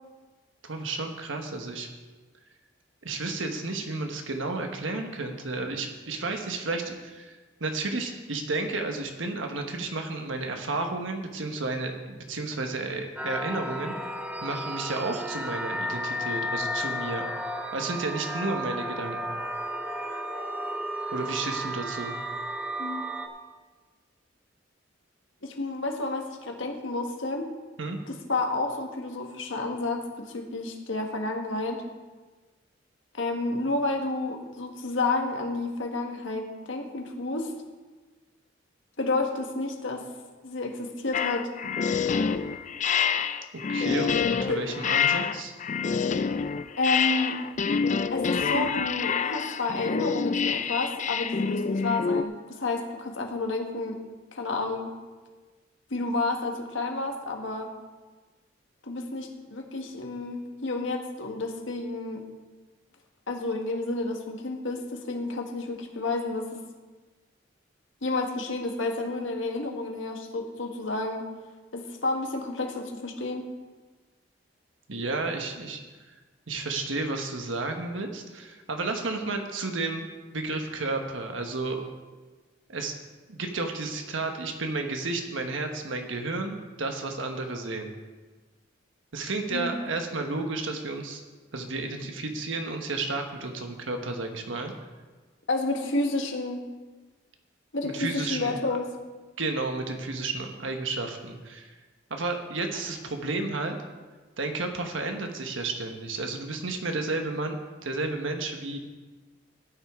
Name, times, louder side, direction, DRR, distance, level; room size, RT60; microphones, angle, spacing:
voice 1, 0.6-1.9 3.0-19.4 21.1-22.2 27.8-28.0 43.5-45.5 74.9-75.8 76.1-76.2 76.5-81.8 82.7-82.9 83.3-87.9 89.1-91.2 91.5-94.7 97.8-98.5 99.4-101.7 102.1-103.8 104.4-107.6 107.8-108.8, right 3 dB, 90° right, 4 dB, 1.4 m, -32 dB
sound 1, 13.2-23.3, equal, 10° right, 0.9 m, -33 dB
voice 2, 25.4-27.4 28.1-31.8 33.1-37.5 39.0-40.1 40.4-41.5 44.5-44.6 46.8-47.4 48.1-54.0 54.3-54.9 55.9-57.7 58.9-62.2 63.3-66.6 68.0-71.3 71.7-73.4 89.5-89.8 95.5-96.6 97.7-98.9, left 2 dB, 85° left, 2 dB, 1.6 m, -30 dB
sound 2, 41.1-52.2, left 6 dB, 40° left, 0.4 m, -27 dB
14.5 x 9.4 x 3.7 m, 1.3 s
head